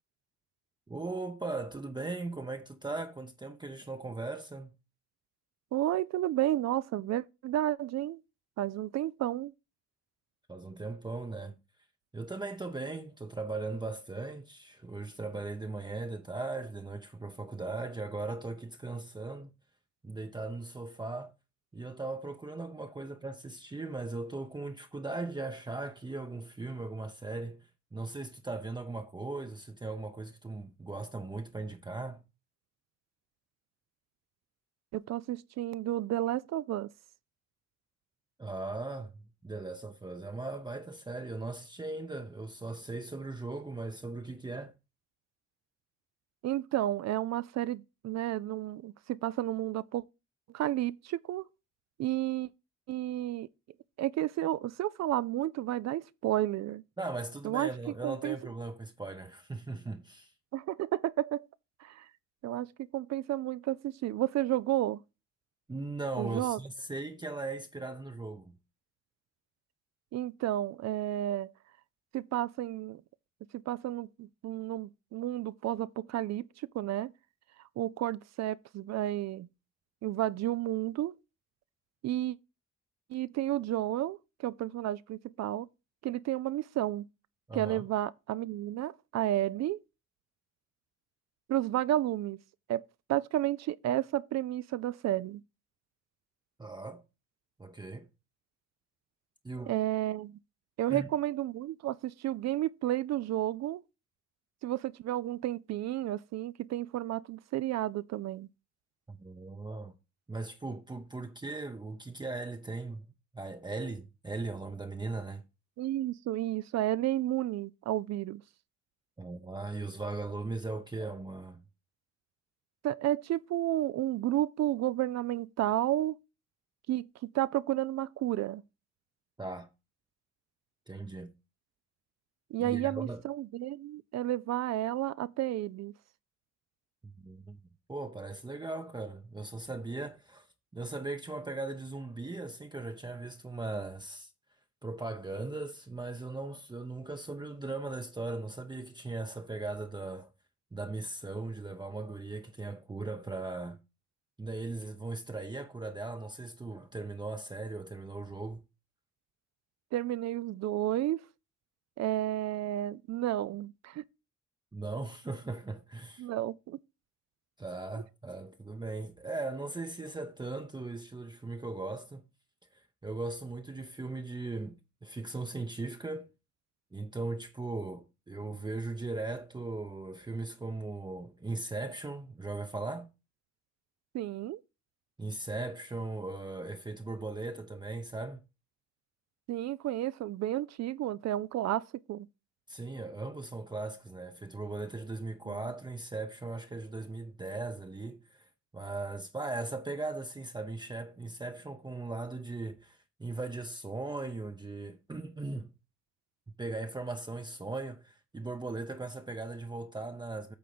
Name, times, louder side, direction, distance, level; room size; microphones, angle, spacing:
voice 1, 0.9-4.7 10.5-11.6 12.1-19.5 20.0-21.3 21.7-32.2 38.4-44.7 57.0-60.3 65.7-68.6 87.5-87.8 96.6-97.0 97.6-98.1 99.4-99.8 100.9-101.1 109.1-110.0 110.3-115.4 119.2-121.6 129.4-129.7 130.9-131.3 132.6-133.2 137.2-137.6 137.9-140.5 140.7-144.3 144.8-150.3 150.7-153.8 154.4-158.6 164.7-166.3 167.6-172.2 172.7-176.3 176.9-183.1 185.2-188.4 192.7-205.7 206.5-210.5, right 3 dB, 15° right, 0.7 m, -38 dB
voice 2, 5.7-8.2 8.6-9.5 34.9-36.9 46.4-50.0 50.5-51.5 52.0-52.5 52.9-53.5 54.0-56.8 57.4-57.7 58.0-58.4 60.5-61.5 61.8-62.1 62.4-65.0 66.2-66.6 70.1-71.5 72.1-73.0 73.5-77.1 77.8-79.5 80.0-81.1 82.0-82.4 83.1-85.7 86.0-87.1 87.5-89.8 91.5-92.4 92.7-92.8 93.1-95.4 99.7-100.4 100.8-103.8 104.6-108.5 115.8-118.4 122.8-126.2 126.9-128.6 132.5-135.9 159.9-161.2 162.0-164.0 166.2-166.8 184.1-184.6 189.5-192.3 195.5-195.6, right 14 dB, 60° right, 0.4 m, -32 dB
8.6 x 3.6 x 5.9 m
cardioid pair, 90°, 30 cm